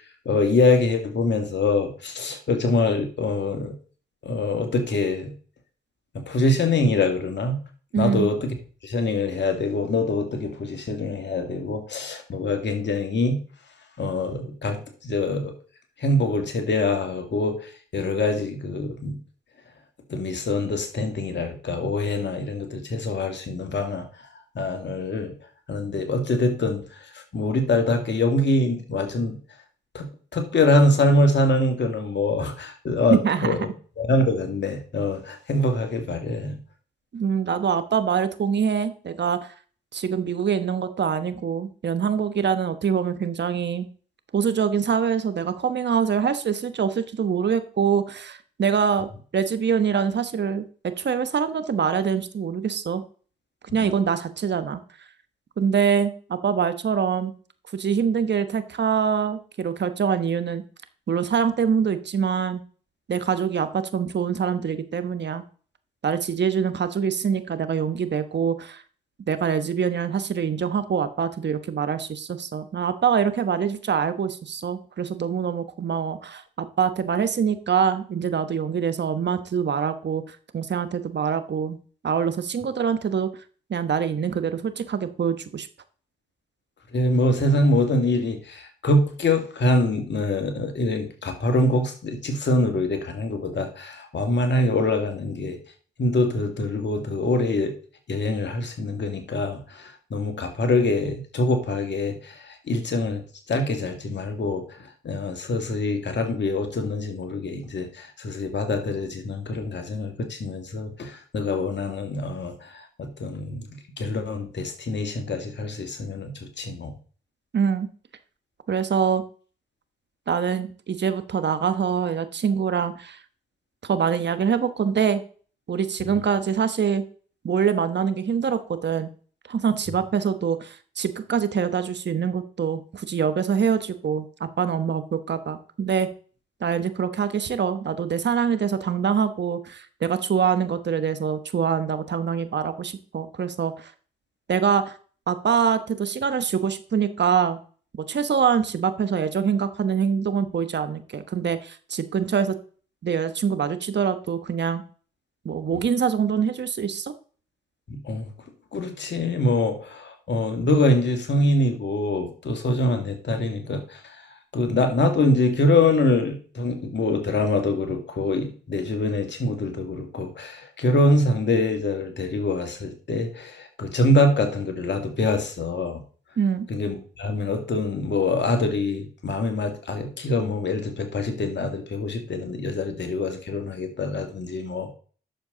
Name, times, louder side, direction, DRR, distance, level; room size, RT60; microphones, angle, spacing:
voice 1, 0.3-3.7 4.2-5.3 6.1-7.6 8.0-8.5 8.8-13.4 14.0-15.5 16.0-17.6 17.9-19.2 20.1-24.1 24.6-25.3 25.7-26.8 27.1-29.4 29.9-30.1 30.3-33.7 34.0-36.6 53.7-53.9 86.9-95.6 96.0-97.7 98.1-103.2 103.5-113.7 114.0-116.9 155.7-155.8 157.9-158.3 158.7-164.2 164.5-176.0 176.7-184.9, left 2 dB, 60° left, 5 dB, 2.2 m, -24 dB
voice 2, 7.9-8.3 33.1-33.6 37.1-39.4 39.9-43.9 44.3-50.7 51.0-53.0 53.7-54.8 55.6-57.3 57.7-60.6 61.1-62.6 63.1-65.4 66.0-68.8 69.3-81.8 82.0-83.3 83.7-85.7 117.5-117.9 118.7-119.2 120.3-123.2 123.8-125.2 125.7-127.0 127.4-129.1 129.5-136.1 136.6-143.9 144.5-145.0 145.3-147.6 148.1-152.5 153.0-154.8 155.4-157.1 176.4-176.7, right 7 dB, 60° right, 11 dB, 1.2 m, -24 dB
10.0 x 6.9 x 3.9 m, 0.41 s
supercardioid pair, 45°, 20 cm